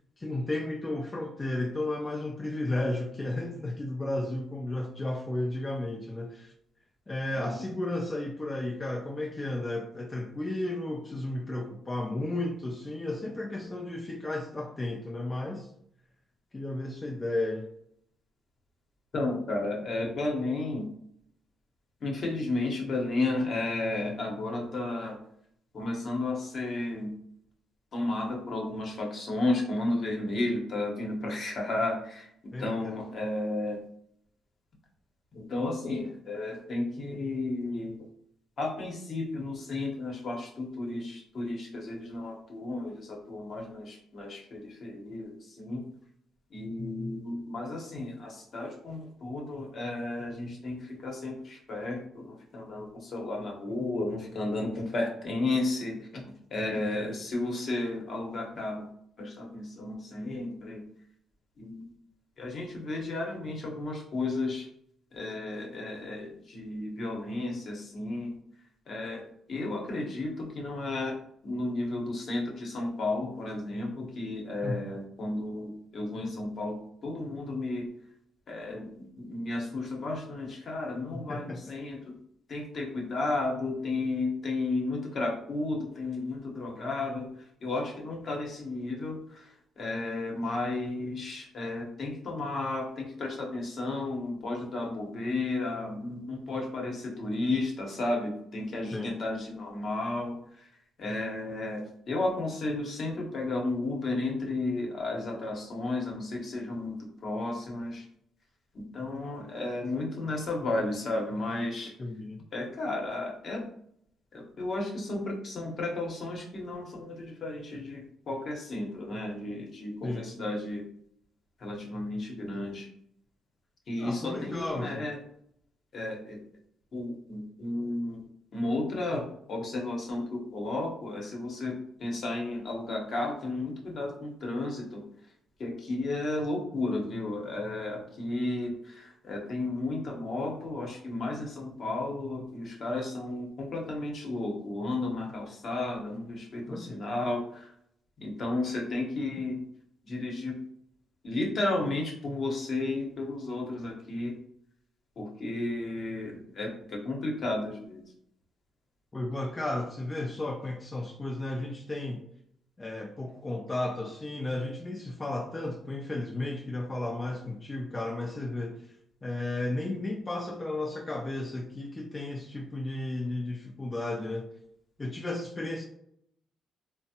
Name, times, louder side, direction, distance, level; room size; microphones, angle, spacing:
voice 1, 0.2-6.5 7.1-15.7 16.5-17.7 32.5-33.0 46.8-47.2 74.6-74.8 81.1-81.7 98.9-99.2 112.0-112.4 120.0-120.3 124.0-125.1 146.6-147.0 159.1-162.2 162.8-168.9 169.2-174.5 175.0-175.8, left 2 dB, 25° left, 0.4 m, -33 dB
voice 2, 19.1-20.9 22.0-25.2 25.7-27.1 27.9-33.8 35.3-38.0 38.6-45.8 46.5-56.2 56.5-58.8 59.2-60.8 61.6-61.9 62.4-64.7 65.1-68.3 68.9-69.2 69.5-71.2 71.4-77.8 78.5-82.0 82.5-87.3 87.6-89.5 89.8-100.4 101.0-108.0 108.7-111.9 112.5-113.7 114.3-120.8 121.6-122.9 123.9-125.2 125.9-126.4 126.9-128.2 128.5-135.0 135.6-147.7 148.2-149.6 150.0-150.6 151.2-154.4 155.2-158.0, left 2 dB, 55° left, 0.8 m, -33 dB
3.3 x 2.0 x 2.7 m
cardioid pair, 90°, 0 cm